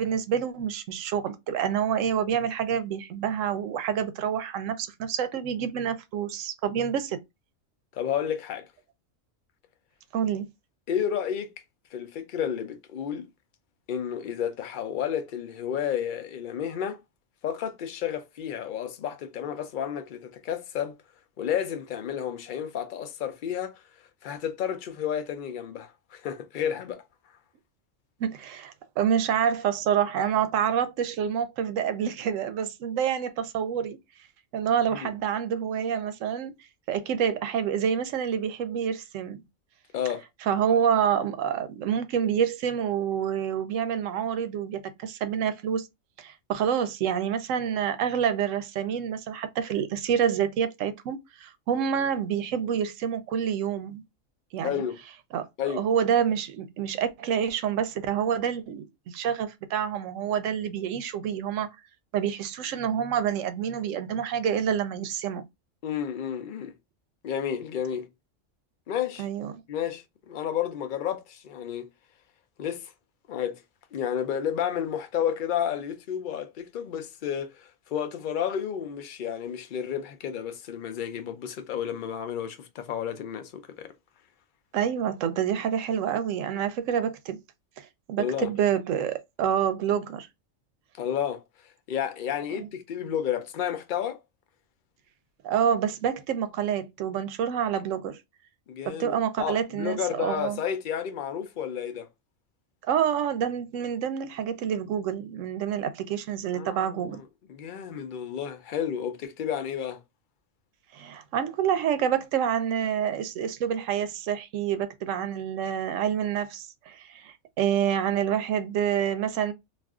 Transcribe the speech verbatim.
بالنسبة له مش مش شغل، بتبقى ان هو ايه، هو بيعمل حاجة بيحبها وحاجة بتروح عن نفسه في نفس الوقت وبيجيب منها فلوس فبينبسط. طب هقول لك حاجة، قولي. ايه رأيك في الفكرة اللي بتقول انه اذا تحولت الهواية الى مهنة فقدت الشغف فيها واصبحت بتعملها غصب عنك لتتكسب ولازم تعملها ومش هينفع تأثر فيها، فهتضطر تشوف هواية تانية جنبها غيرها بقى؟ مش عارفة الصراحة، أنا ما تعرضتش للموقف ده قبل كده، بس ده يعني تصوري ان هو لو مم. حد عنده هواية مثلا فأكيد هيبقى حابب، زي مثلا اللي بيحب يرسم، اه فهو ممكن بيرسم و- وبيعمل معارض وبيتكسب منها فلوس. فخلاص يعني مثلا أغلب الرسامين مثلا حتى في السيرة الذاتية بتاعتهم هم بيحبوا يرسموا كل يوم يعني. ايوه ايوه هو ده مش مش أكل عيشهم، بس ده هو ده الشغف بتاعهم وهو ده اللي بيعيشوا بيه. هما ما بيحسوش ان هما بني آدمين وبيقدموا حاجة إلا لما يرسموا. امم امم جميل جميل. ماشي أيوه. ماشي. انا برضو ما جربتش يعني، لسه عادي يعني، ب- بعمل محتوى كده على اليوتيوب وعلى التيك توك بس في وقت فراغي، ومش يعني مش للربح كده، بس المزاجي ببسط أوي لما بعمله واشوف تفاعلات الناس وكده يعني. أيوه طب ده دي حاجة حلوة قوي. أنا على فكرة بكتب بكتب الله ب... ب... اه بلوجر. الله. يع- يعني ايه بتكتبي بلوجر؟ يعني بتصنعي محتوى؟ اه بس بكتب مقالات وبنشرها على بلوجر، فبتبقى جامد. اه مقالات الناس. بلوجر ده اه سايت يعني معروف ولا ايه ده؟ اه اه ده من من ضمن الحاجات اللي في جوجل، من ضمن الابليكيشنز اللي تبع جوجل. اه جامد والله، حلو. وبتكتبي عن ايه بقى؟ عن كل حاجة، بكتب عن آه، أس- أسلوب الحياة الصحي، بكتب عن ال- علم النفس، آه، عن الواحد آه، مثلا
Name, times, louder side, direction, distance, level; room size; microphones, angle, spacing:
voice 1, 0.0-7.2 10.1-10.5 28.2-34.0 34.5-36.5 36.9-39.4 40.5-45.9 46.2-54.0 54.5-54.8 55.3-55.5 55.7-61.7 62.1-65.4 69.2-69.6 84.7-87.4 87.8-90.3 92.5-92.7 95.4-98.2 98.9-100.6 102.9-107.2 110.9-119.5, right 8 dB, 80° right, 0.9 m, -27 dB
voice 2, 7.9-8.7 10.9-11.5 11.9-13.3 13.9-17.0 17.4-21.0 21.4-23.8 24.2-27.0 34.9-35.1 39.9-40.2 54.6-55.0 55.6-55.9 65.8-66.7 67.2-68.1 68.9-69.3 69.7-71.9 72.6-72.9 73.3-73.6 73.9-83.9 88.2-88.5 91.0-91.4 91.9-94.2 98.7-102.1 106.5-107.2 107.5-110.0, left 9 dB, 60° left, 0.5 m, -31 dB
2.5 x 2.4 x 3.5 m
omnidirectional pair, 1.3 m